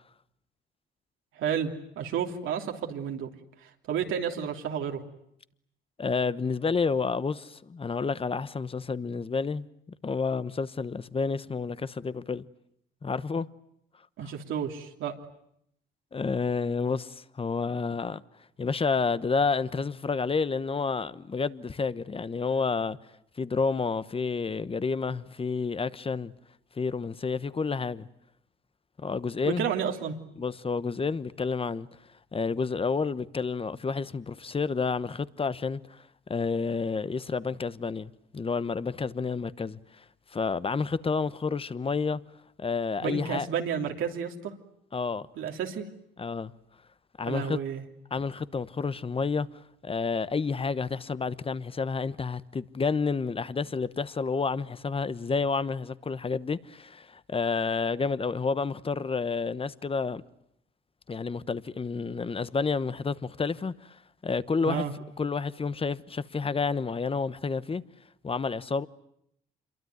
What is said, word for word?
حلو، اشوف انا اصلا فاضي اليومين دول. طب ايه تاني اصلا ترشحه غيره؟ آه بالنسبة لي هو بص، أنا أقول لك على أحسن مسلسل بالنسبة لي. هو مسلسل أسباني اسمه لا كاسا دي بابيل، عارفه؟ ما شفتوش، لا. آه بص هو، يا باشا ده, ده أنت لازم تتفرج عليه لأن هو بجد فاجر. يعني هو في دراما، في جريمة، في أكشن، في رومانسية، في كل حاجة. هو بيتكلم جزئين. عن ايه اصلا؟ بص هو جزئين بيتكلم عن، آه، الجزء الأول بيتكلم في واحد اسمه البروفيسور، ده عامل خطة عشان آه، يسرق بنك أسبانيا، اللي هو المر... بنك أسبانيا المركزي. فبعمل خطة بقى ما تخرش المية، آه، أي بنك حاجة. اسبانيا المركزي يا اسطى؟ اه. الاساسي؟ اه. يا عامل خط لهوي. عامل خطة ما تخرش المية. آه، أي حاجة هتحصل بعد كده عامل حسابها، أنت هتتجنن من الأحداث اللي بتحصل وهو عامل حسابها ازاي، وهو عامل حساب كل الحاجات دي. آه، جامد أوي. هو بقى مختار آه، ناس كده، يعني مختلفين من من اسبانيا، من حتت مختلفه. آه، كل واحد اه. كل واحد فيهم شايف شاف فيه حاجه يعني معينه هو محتاجها فيه، وعمل عصابه.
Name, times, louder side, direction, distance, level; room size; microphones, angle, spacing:
voice 1, 1.3-3.3 3.6-5.0 14.2-15.1 29.5-30.1 43.0-44.5 45.4-45.9 47.2-47.8 64.6-64.9, right 8 dB, 85° right, 3.1 m, -31 dB
voice 2, 6.0-9.7 10.0-12.4 13.0-13.5 16.1-18.2 18.6-23.0 23.4-26.3 26.7-28.1 29.0-29.7 30.4-31.9 32.3-40.0 40.3-42.2 42.6-43.5 44.9-45.3 46.2-46.5 47.2-47.6 48.1-49.5 49.8-60.2 61.1-64.8 65.2-67.8 68.2-68.9, left 4 dB, 30° left, 1.1 m, -30 dB
27.0 x 23.0 x 9.5 m
cardioid pair, 90°, 20 cm